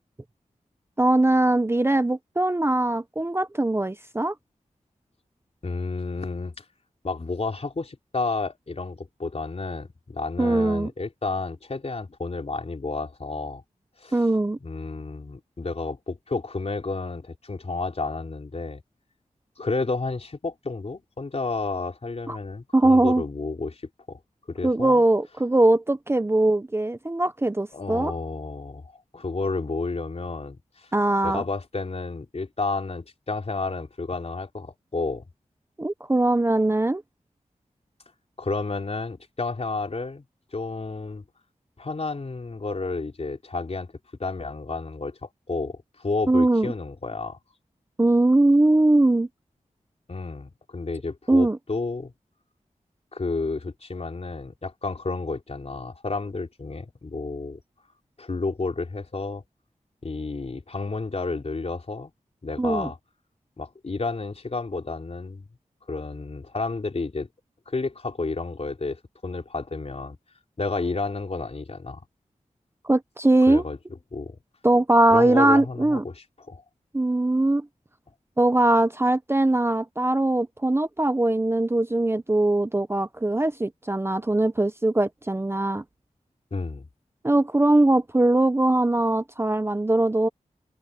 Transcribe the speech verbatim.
너는 미래 목표나 꿈 같은 거 있어? 음, 막 뭐가 하고 싶다 이런 것보다는 나는 응, 일단 최대한 돈을 많이 모아서 응, 음, 내가 목표 금액은 대충 정하지 않았는데 그래도 한 십억 정도? 혼자 살려면은 그 정도를 어, 모으고 싶어. 그래서 그거, 그거 어떻게 모으게 생각해뒀어? 어, 그거를 모으려면 내가 아, 봤을 때는 일단은 직장 생활은 불가능할 것 같고 응? 그러면은, 그러면은 직장 생활을 좀 편한 거를 이제 자기한테 부담이 안 가는 걸 잡고 부업을 응, 키우는 거야. 음, 음, 근데 이제 응, 부업도 그 좋지만은 약간 그런 거 있잖아. 사람들 중에 뭐 블로거를 해서 이 방문자를 늘려서 응, 내가 막 일하는 시간보다는 그런 사람들이 이제 클릭하고 이런 거에 대해서 돈을 받으면 내가 일하는 건 아니잖아. 그치? 그래가지고 너가 그런 거를 일한, 하나 응, 하고 싶어. 음, 너가 잘 때나 따로 본업하고 있는 도중에도 너가 그 할 수 있잖아. 돈을 벌 수가 있잖아. 음, 그리고 그런 거 블로그 하나 잘 만들어 놓.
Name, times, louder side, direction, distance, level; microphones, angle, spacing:
voice 1, 1.0-4.3 10.4-10.9 14.1-14.6 22.3-22.4 22.7-23.2 24.6-28.1 30.9-31.4 35.8-37.0 46.3-46.7 48.0-49.3 51.3-51.6 62.6-62.9 72.8-73.6 74.6-76.0 76.9-77.7 78.4-85.8 87.2-90.3, right 2 dB, 20° right, 0.7 m, -21 dB
voice 2, 5.6-6.6 7.0-13.6 14.0-14.2 14.6-18.8 19.6-23.8 24.1-24.2 24.5-25.0 27.7-28.8 29.1-30.9 31.2-35.2 38.4-40.2 40.5-41.2 41.8-43.9 44.2-47.4 50.1-52.1 53.1-57.6 58.2-59.4 60.0-62.1 62.4-63.0 63.6-65.5 65.9-67.3 67.7-70.2 70.6-72.0 73.5-73.8 74.1-74.4 75.1-76.6 86.5-86.9, left 3 dB, 50° left, 3.9 m, -31 dB
wide cardioid pair, 90°, 13 cm